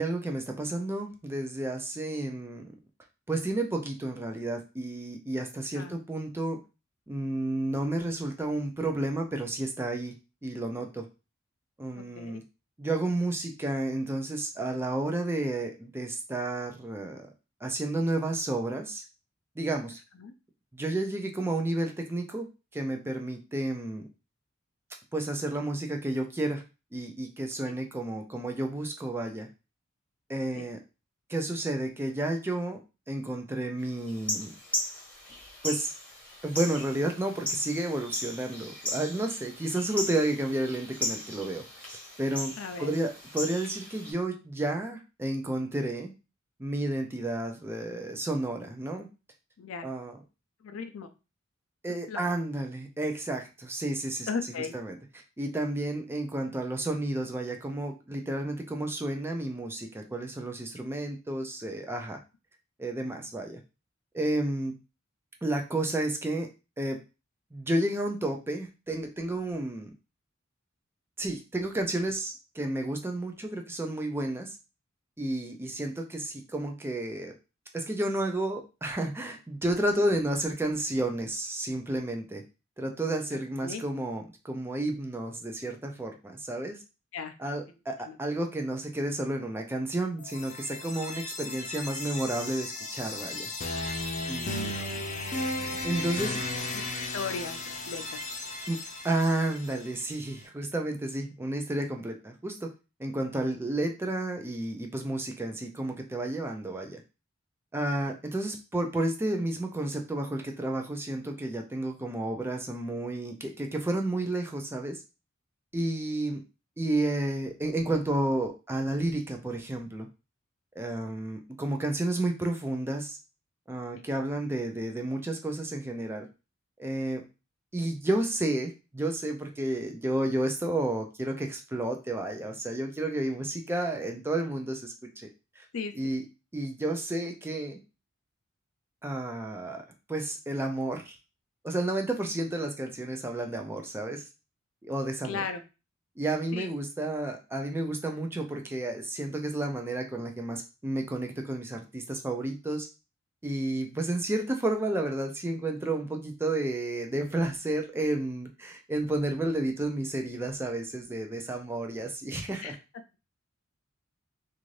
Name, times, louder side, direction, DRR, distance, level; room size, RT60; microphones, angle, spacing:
voice 1, 0.0-2.6 3.3-6.6 7.1-10.1 10.4-11.1 11.8-12.4 12.8-17.3 17.6-19.0 19.6-20.0 20.7-22.5 22.7-24.1 25.1-26.6 26.9-29.5 30.3-30.8 31.3-32.8 33.1-34.5 35.6-35.9 36.4-41.6 41.9-46.1 46.6-49.1 49.8-50.2 51.8-54.3 54.6-55.0 55.4-62.2 62.8-63.6 64.1-64.8 65.4-66.5 66.8-67.0 67.5-69.9 71.2-74.6 75.2-77.3 77.7-82.4 82.8-86.8 87.4-93.5 94.3-94.7 95.8-96.4 98.7-98.8 99.0-102.7 103.0-107.0 107.7-115.0 115.7-116.4 116.8-120.1 120.8-123.2 123.7-126.3 126.8-127.3 127.7-135.3 135.6-135.7 135.9-136.2 136.5-137.8 139.0-141.2 141.6-144.2 144.8-145.4 146.2-152.9 153.4-162.8, right 1 dB, 10° right, 3 dB, 0.4 m, -31 dB
voice 2, 11.9-12.4 20.2-20.3 27.7-27.8 30.5-30.7 42.6-42.9 49.6-49.9 50.6-51.1 52.1-52.3 54.3-54.7 83.3-83.8 87.1-87.3 88.1-88.2 94.8-94.9 95.9-96.0 97.1-97.6 97.9-98.0 135.7-135.9 145.2-145.6 146.5-146.7 162.6-162.8, left 5 dB, 80° left, 9 dB, 0.4 m, -36 dB
sound 1, 34.1-44.1, left 1 dB, 5° left, 0.9 m, -37 dB
sound 2, 90.2-100.1, left 2 dB, 35° left, 0.6 m, -35 dB
2.5 x 2.5 x 3.1 m, 0.29 s
head